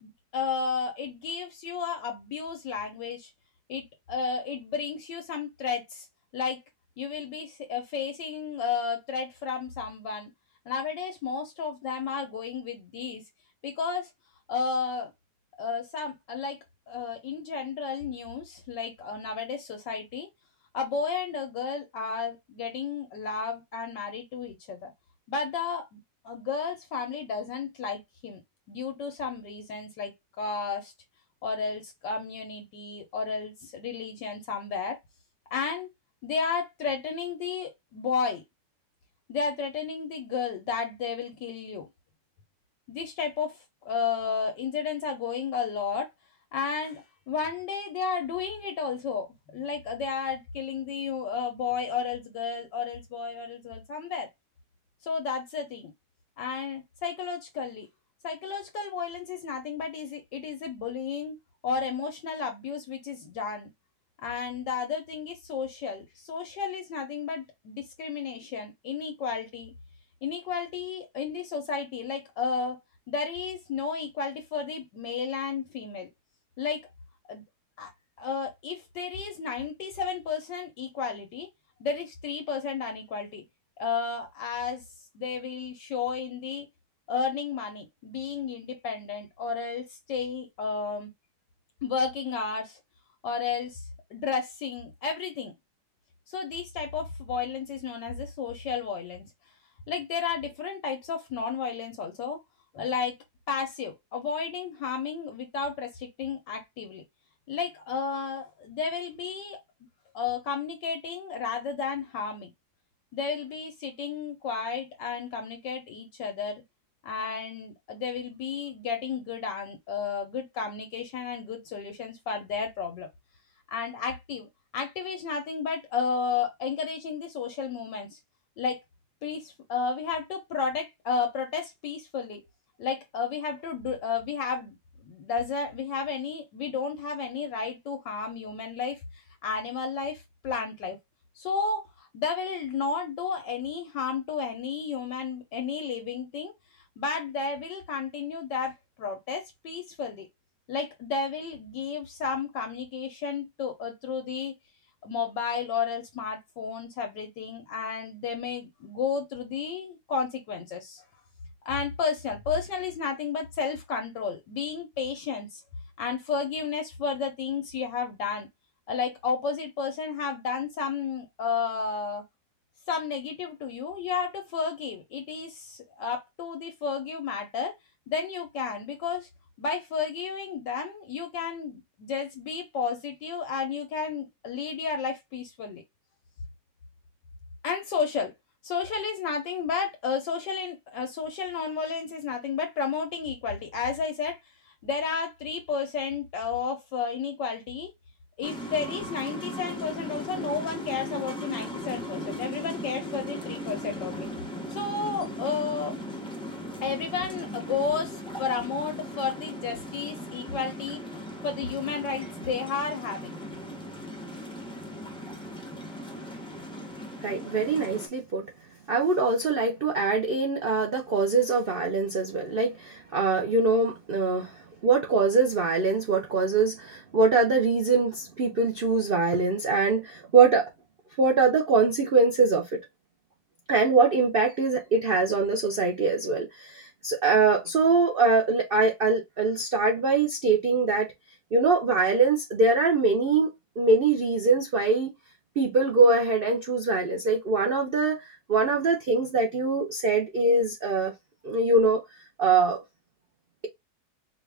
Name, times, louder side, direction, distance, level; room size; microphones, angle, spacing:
voice 1, 0.0-3.3 3.7-6.1 6.3-6.6 7.0-10.3 10.7-13.2 13.6-14.1 14.5-15.1 15.6-16.6 16.9-20.3 20.7-24.9 25.3-26.0 26.2-28.4 28.7-30.9 31.4-35.0 35.5-35.9 36.2-38.4 39.3-41.9 42.9-46.1 46.5-49.3 49.5-54.3 55.1-55.9 56.4-57.9 58.2-61.4 61.6-63.7 64.2-69.7 70.2-72.8 73.1-76.1 76.6-76.8 77.3-77.4 77.8-77.9 78.2-81.5 81.8-83.4 83.8-84.8 85.1-86.7 87.1-91.1 91.8-92.8 93.2-93.8 94.1-95.5 96.3-99.2 99.9-102.4 102.7-103.1 103.5-107.0 107.5-109.6 110.1-112.5 113.1-116.6 117.0-123.1 123.7-124.5 124.7-128.2 128.6-128.8 129.2-132.4 132.8-134.7 135.0-141.0 141.4-146.5 147.0-150.3 150.7-154.5 155.0-161.0 161.6-165.6 166.0-168.5 168.9-172.2 172.9-177.7 178.1-179.3 179.6-185.8 187.6-188.3 188.6-194.4 194.6-197.9 198.4-204.3 204.7-205.9 206.8-211.0 211.4-213.3, left 5 dB, 75° left, 1.4 m, -32 dB
sound 1, 198.4-218.1, equal, 5° left, 0.5 m, -38 dB
voice 2, 217.2-218.5 218.9-230.7 231.2-232.8 233.7-241.1 241.5-245.1 245.6-251.1 251.4-252.0 252.4-252.8, right 3 dB, 90° right, 0.5 m, -23 dB
4.8 x 2.4 x 3.4 m
omnidirectional pair, 2.0 m